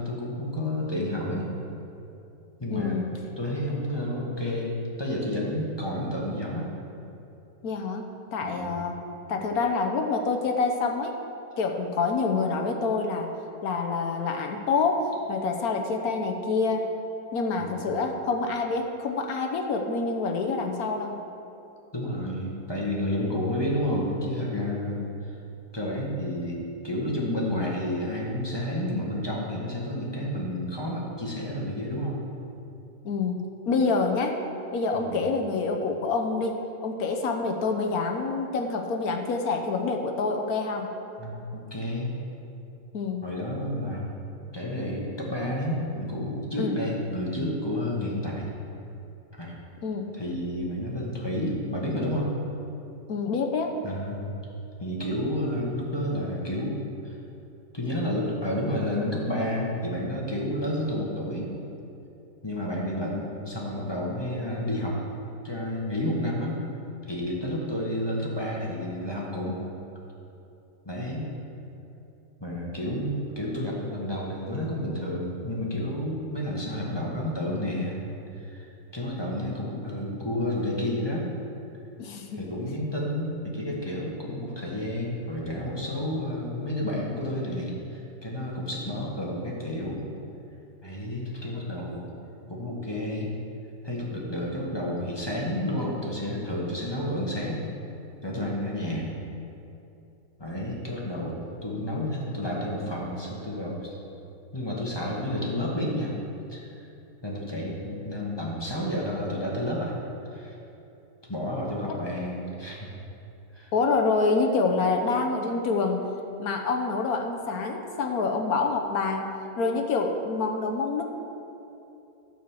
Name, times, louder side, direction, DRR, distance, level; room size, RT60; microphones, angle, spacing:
voice 1, 0.0-1.5 2.6-4.7 5.0-6.7 8.4-8.8 17.6-17.9 21.9-25.0 25.7-32.2 34.9-35.2 41.2-42.1 43.2-44.1 44.5-48.5 49.4-49.6 50.1-52.3 53.8-54.2 54.8-56.8 57.0-57.1 57.7-61.5 62.4-65.0 65.4-66.6 67.1-69.6 70.8-71.3 72.4-78.0 78.4-81.3 82.4-90.0 90.8-92.1 92.5-93.3 93.8-97.6 98.2-99.1 100.4-103.9 104.5-106.2 106.5-106.7 107.2-109.9 110.3-110.5 111.3-112.9 113.5-113.7, left 1 dB, 15° left, -4 dB, 1.3 m, -30 dB
voice 2, 2.7-3.2 7.6-8.0 8.3-9.0 9.3-11.2 11.6-13.3 13.6-16.8 17.3-21.2 33.0-34.4 34.7-40.9 42.9-43.2 46.6-46.8 49.8-50.2 53.1-53.8 82.0-82.4 111.9-112.0 113.7-116.0 116.4-121.0, left 4 dB, 60° left, 3 dB, 1.2 m, -27 dB
12.5 x 4.5 x 7.3 m, 2.8 s
omnidirectional pair, 1.9 m